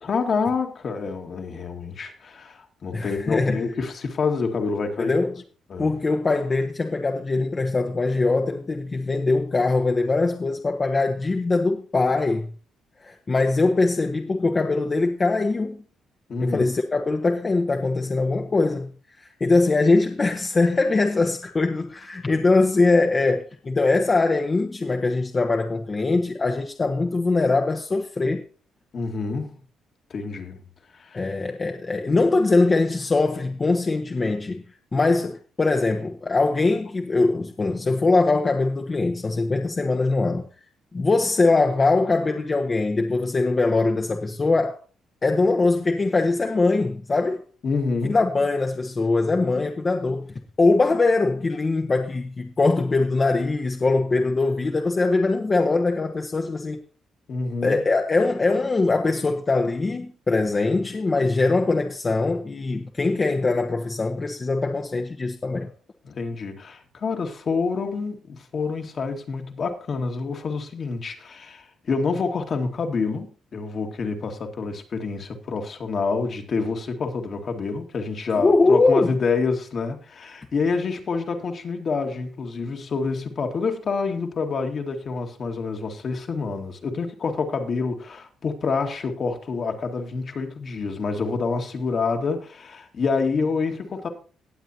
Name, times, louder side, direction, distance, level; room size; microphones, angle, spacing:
voice 1, 0.0-5.2 5.7-5.9 16.3-16.7 28.9-29.6 30.1-30.6 30.9-31.2 47.6-48.2 57.3-57.8 66.0-94.1, left 4 dB, 50° left, 2.0 m, -27 dB
voice 2, 2.9-3.7 5.0-5.3 5.8-12.5 13.0-15.8 16.4-18.9 19.4-28.4 31.1-34.6 34.9-40.4 40.9-44.8 45.2-47.4 48.0-50.3 50.6-56.8 57.6-65.7 78.3-79.1, left 3 dB, 30° left, 1.1 m, -22 dB
18.5 x 7.5 x 2.9 m
cardioid pair, 90°, 0 cm